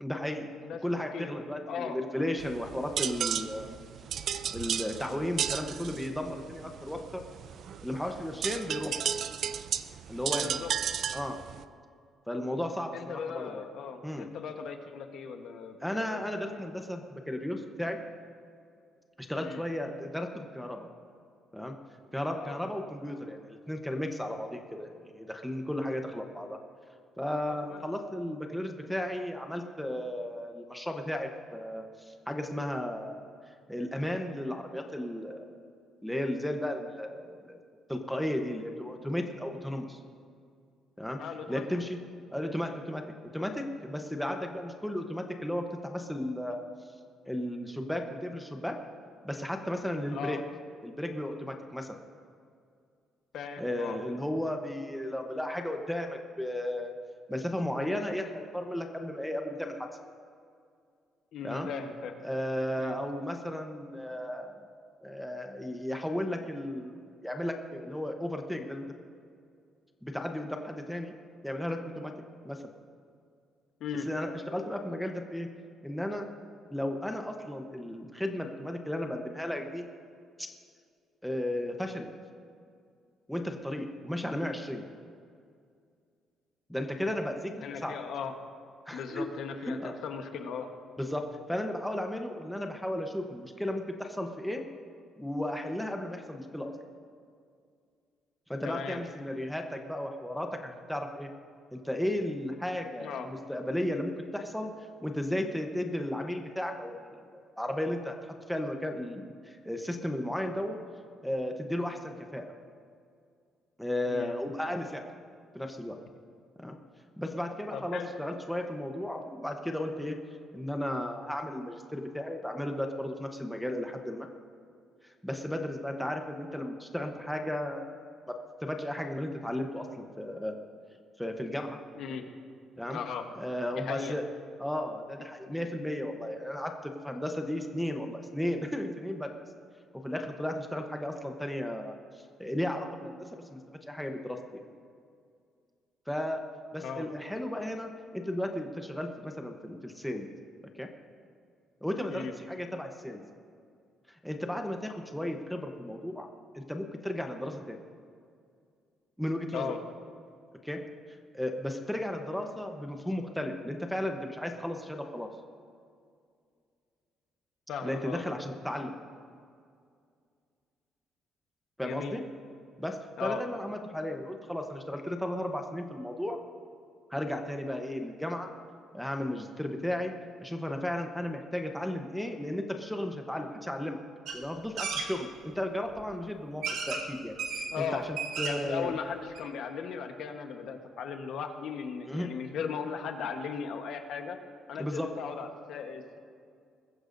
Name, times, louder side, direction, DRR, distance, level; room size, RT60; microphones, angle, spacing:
voice 1, 0.0-0.5 0.8-3.7 4.5-7.2 7.8-8.9 10.1-10.7 11.1-11.4 12.3-13.6 14.0-14.3 15.8-18.0 19.2-20.9 21.5-21.8 22.1-26.6 27.2-33.2 33.7-35.5 36.0-37.6 37.9-40.0 41.0-41.2 41.5-42.0 42.3-43.0 43.3-46.6 47.3-48.8 49.2-50.4 50.8-52.0 53.6-56.9 57.3-59.9 61.4-61.7 62.2-64.5 65.0-67.0 67.2-68.8 70.0-71.1 71.4-72.1 72.4-72.6 74.1-75.5 75.8-76.3 76.7-79.9 81.2-82.1 83.3-84.8 86.7-87.5 87.8-87.9 88.9-89.3 89.6-89.9 91.0-94.6 95.2-96.7 98.5-101.3 101.7-104.7 105.0-108.1 108.5-110.8 111.2-112.5 113.8-115.1 115.5-116.0 116.6-116.8 117.2-120.2 120.5-124.3 125.2-128.0 128.6-130.6 131.2-131.8 132.8-133.0 133.4-134.2 134.6-139.3 140.0-142.0 142.4-143.3 143.5-144.6 146.1-146.4 146.7-150.3 150.8-150.9 151.8-153.2 154.2-156.3 156.5-157.8 159.2-159.7 160.6-160.8 161.3-165.3 167.8-168.9 171.8-172.2 172.8-176.4 177.1-178.5 178.9-180.1 180.4-184.0 184.3-187.4 187.9-188.9 192.1-192.3 194.8-195.1, left 1 dB, ahead, 3 dB, 0.9 m, -34 dB
voice 2, 0.6-1.3 1.7-2.0 10.3-10.7 12.9-16.7 19.4-19.6 22.4-22.6 27.7-27.8 41.2-41.6 50.1-50.4 53.3-54.0 61.3-62.2 62.8-63.0 73.8-74.1 87.6-88.3 88.9-90.7 98.6-99.0 103.0-103.3 114.1-114.3 117.7-118.1 132.0-132.2 132.9-133.3 133.7-134.1 135.5-135.6 146.8-147.0 152.1-152.3 159.5-159.8 167.7-168.2 171.8-172.2 173.2-173.4 187.7-188.1 188.4-194.4 194.7-196.2, left 6 dB, 60° left, 5 dB, 1.1 m, -37 dB
sound 1, 2.4-11.6, right 8 dB, 50° right, 0.5 m, -34 dB
sound 2, 184.3-184.4 184.8-185.1 186.0-186.1 186.6-187.0 187.4-187.7 188.0-188.7 189.1-189.2 189.4-189.5, right 5 dB, 75° right, 1.9 m, -33 dB
21.5 x 15.0 x 2.6 m, 2.3 s
cardioid pair, 155°, 0 cm